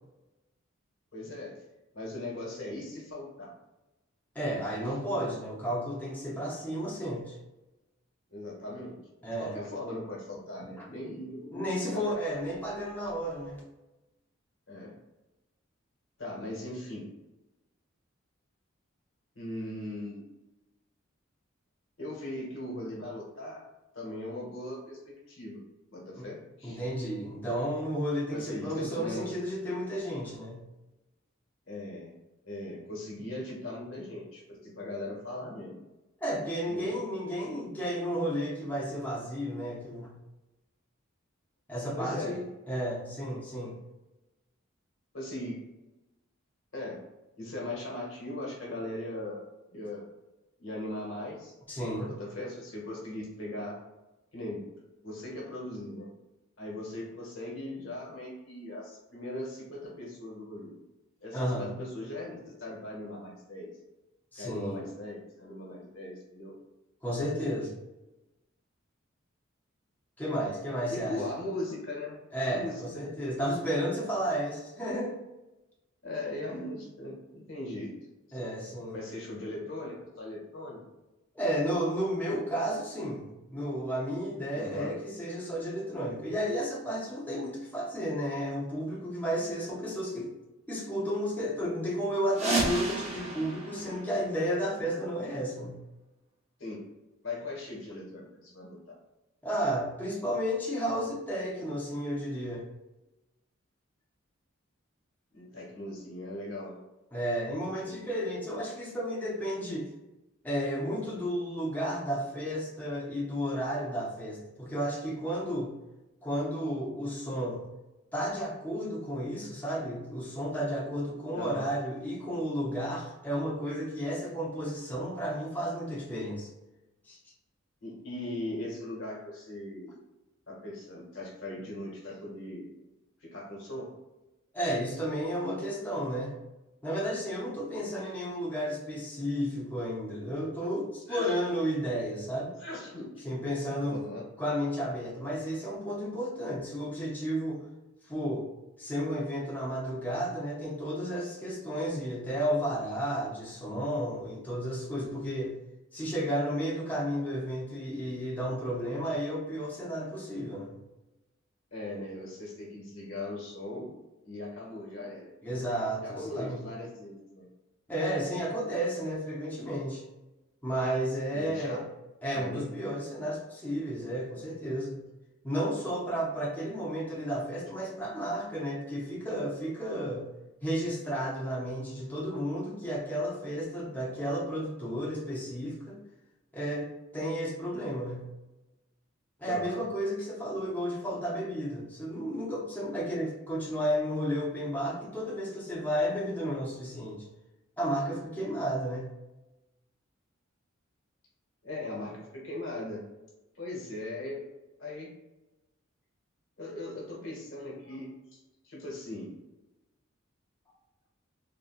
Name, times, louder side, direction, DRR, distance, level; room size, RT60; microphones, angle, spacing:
voice 1, 1.1-1.5 1.9-3.5 8.3-9.0 9.4-12.4 14.7-15.0 16.2-17.1 19.3-20.2 22.0-23.6 23.9-25.6 25.9-26.8 28.3-29.2 31.7-32.1 32.4-35.8 36.6-36.9 41.9-42.4 45.1-45.6 46.7-47.0 47.4-50.1 50.6-51.5 52.1-53.8 54.3-54.7 55.0-56.1 56.6-60.8 61.2-63.7 64.4-66.6 70.9-72.1 72.5-73.2 76.0-78.0 78.3-78.4 78.9-80.8 84.5-84.9 96.6-96.8 97.2-98.8 105.3-106.8 107.8-108.0 121.3-121.7 127.8-130.0 130.5-132.7 133.2-133.9 141.1-141.3 142.6-143.3 143.9-144.2 161.7-163.9 164.2-165.3 166.0-167.5 171.3-171.8 172.3-172.7 189.4-189.9 201.6-203.0 203.5-204.4 204.8-205.1 206.6-208.4 208.6-209.3, left 1 dB, 70° left, -3 dB, 1.1 m, -39 dB
voice 2, 4.3-7.4 9.2-9.6 10.8-10.9 11.5-13.6 26.2-26.3 26.6-30.6 36.2-40.1 41.7-43.8 51.7-52.1 61.3-61.7 64.3-64.8 67.0-67.8 70.2-71.2 72.3-75.2 78.3-79.0 81.3-90.3 90.7-95.8 99.4-102.7 107.1-109.9 110.4-115.7 116.2-117.7 118.1-126.5 127.1-127.2 134.5-136.3 136.8-142.5 143.2-144.0 144.4-147.6 148.0-148.5 148.8-155.5 155.9-160.8 165.4-166.6 167.9-170.0 170.6-171.8 172.2-175.0 175.4-180.2 180.6-186.0 186.5-188.3 189.4-197.2 197.8-199.1, equal, 10° left, -5 dB, 0.6 m, -32 dB
sound 1, 92.3-94.9, right 2 dB, 35° right, 0.7 m, -33 dB
3.8 x 2.1 x 2.4 m, 1.0 s
head